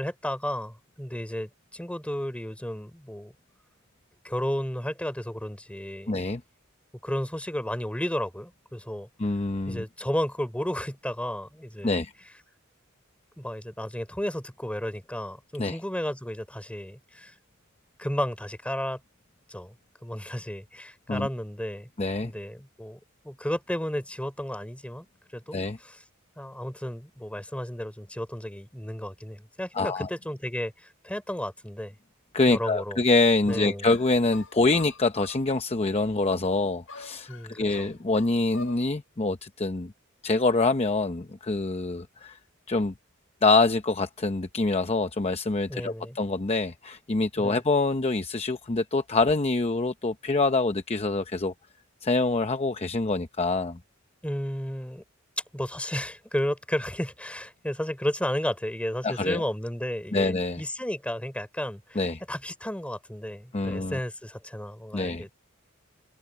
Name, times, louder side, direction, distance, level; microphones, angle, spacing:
voice 1, 0.0-3.3 4.2-6.1 7.0-9.1 9.7-12.0 13.4-17.3 18.0-19.0 19.5-19.7 20.0-21.9 22.2-23.0 23.2-25.1 25.3-26.0 26.4-31.9 32.5-33.0 33.5-33.9 37.3-37.9 45.7-46.2 47.4-47.6 54.2-55.0 55.5-65.3, equal, 5° left, 3.7 m, -33 dB
voice 2, 6.1-6.4 9.2-9.8 11.8-12.1 15.6-15.8 21.1-21.3 22.0-22.3 25.5-25.8 29.7-30.1 32.3-39.9 40.2-42.4 42.7-42.9 43.4-51.5 52.0-53.8 59.0-59.4 60.1-60.6 62.0-62.2 63.5-64.0 64.9-65.2, left 3 dB, 30° left, 0.8 m, -25 dB
sound 1, 33.5-35.5 36.9-38.9, left 3 dB, 75° left, 7.5 m, -46 dB
head